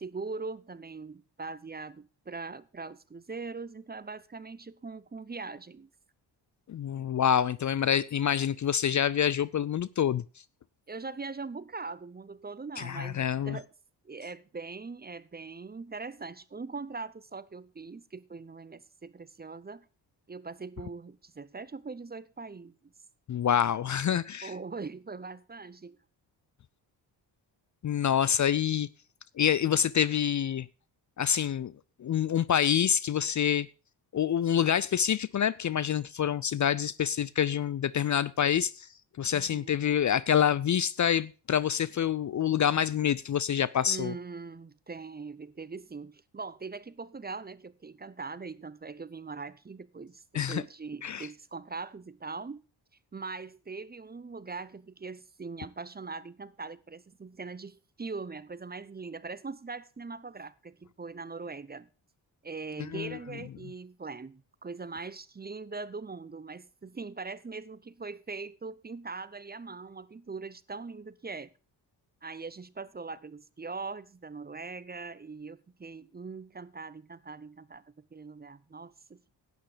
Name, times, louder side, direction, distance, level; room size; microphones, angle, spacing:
voice 1, 0.0-5.9 10.9-13.7 14.0-19.9 20.3-22.9 24.4-26.0 39.3-39.8 43.9-52.6 53.1-61.9 62.4-71.5 72.2-79.3, right 4 dB, 20° right, 0.7 m, -41 dB
voice 2, 6.7-10.2 12.8-13.6 23.3-24.5 27.8-28.9 29.4-30.7 31.2-31.7 32.0-33.7 34.1-38.9 39.2-44.1 50.3-50.6 51.0-51.3 62.9-63.2, left 9 dB, 40° left, 0.5 m, -27 dB
11.5 x 9.3 x 5.0 m
cardioid pair, 75°, 45 cm